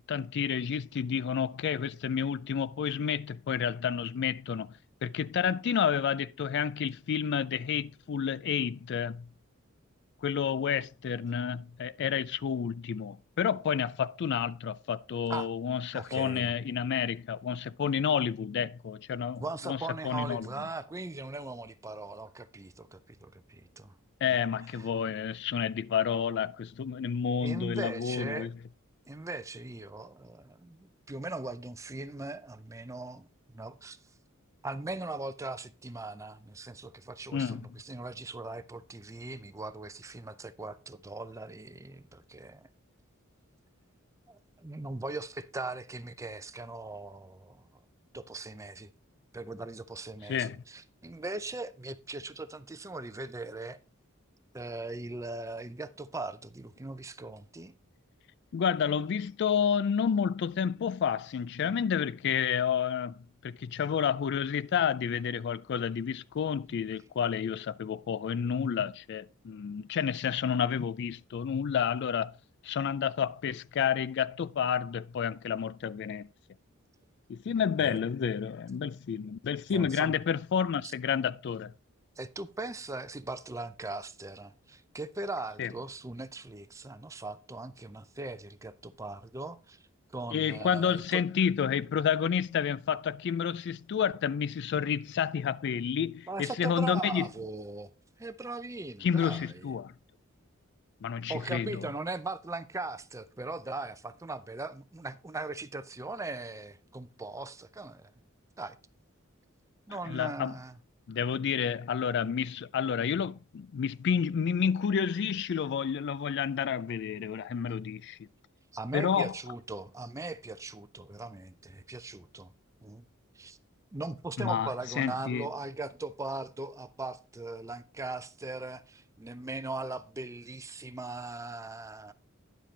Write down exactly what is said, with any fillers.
tanti registi dicono ok, questo è il mio ultimo poi smetto e poi in realtà non smettono, perché Tarantino aveva detto che anche il film The Hateful Eight, quello western, eh, era il suo ultimo, però poi ne ha fatto un altro, ha fatto ah, Once Upon okay. in America, Once Upon in Hollywood, ecco, c'era Once, Once Upon in Hollywood. Hollywood. Ah, quindi non è un uomo di parola, ho capito, ho capito, ho capito. Eh, ma che vuoi, nessuno è di parola questo, nel mondo del lavoro. Invece io eh, più o meno guardo un film almeno una, almeno una volta alla settimana, nel senso che faccio questo, mm. questi noleggi sulla Apple T V, mi guardo questi film a tre quattro dollari perché non voglio aspettare che, mi, che escano dopo sei mesi, per guardarli dopo sei mesi. Sì. Invece mi è piaciuto tantissimo rivedere eh, il, il Gattopardo di Luchino Visconti. Guarda, l'ho visto non molto tempo fa, sinceramente, perché, ho, perché avevo la curiosità di vedere qualcosa di Visconti, del quale io sapevo poco e nulla, cioè, mh, cioè nel senso non avevo visto nulla, allora sono andato a pescare il Gattopardo e poi anche La morte a Venezia. Il film è bello, è vero, è un bel film, bel film, grande performance e grande attore. E tu pensa, si Burt Lancaster, che peraltro sì. su Netflix hanno fatto anche una serie, Il Gattopardo, con, e quando ho eh, sentito che il protagonista viene fatto a Kim Rossi Stewart mi si sono rizzati i capelli e secondo bravo. me è bravino, Kim dai. Rossi Stewart, ma non ci ho credo. capito, non è Burt Lancaster, però dai, ha fatto una bella una, una recitazione composta, dai non La... Devo dire, allora, mi, allora io lo, mi, spingi, mi, mi incuriosisci, lo voglio, lo voglio andare a vedere ora che me lo dici. A me Però... è piaciuto, a me è piaciuto, veramente, è piaciuto. Mm. Non possiamo Ma, paragonarlo senti... al Gattopardo, a Burt Lancaster, nemmeno alla bellissima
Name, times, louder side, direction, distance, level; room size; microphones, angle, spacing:
voice 1, 0.1-4.7 5.0-9.3 10.2-20.5 24.2-28.5 37.3-37.7 50.3-50.6 58.5-72.3 72.6-76.3 77.3-81.7 85.6-85.7 90.3-97.3 99.0-99.9 101.0-101.9 110.0-110.5 111.1-118.3 118.9-119.3 124.4-124.7 125.0-125.5, left 7 dB, 55° left, 0.3 m, -30 dB
voice 2, 15.9-16.5 17.8-17.9 19.4-24.0 24.3-24.4 27.4-28.5 29.1-34.0 34.6-42.7 44.3-47.8 48.1-48.9 49.3-53.8 54.5-57.7 77.8-78.0 79.7-80.1 80.8-80.9 82.2-89.8 90.1-91.2 96.3-97.9 98.2-99.7 101.3-108.1 108.6-108.8 109.9-110.8 118.7-122.5 122.8-123.0 123.4-123.6 123.9-132.1, right 2 dB, 15° right, 0.5 m, -39 dB
10.5 x 7.4 x 3.3 m
head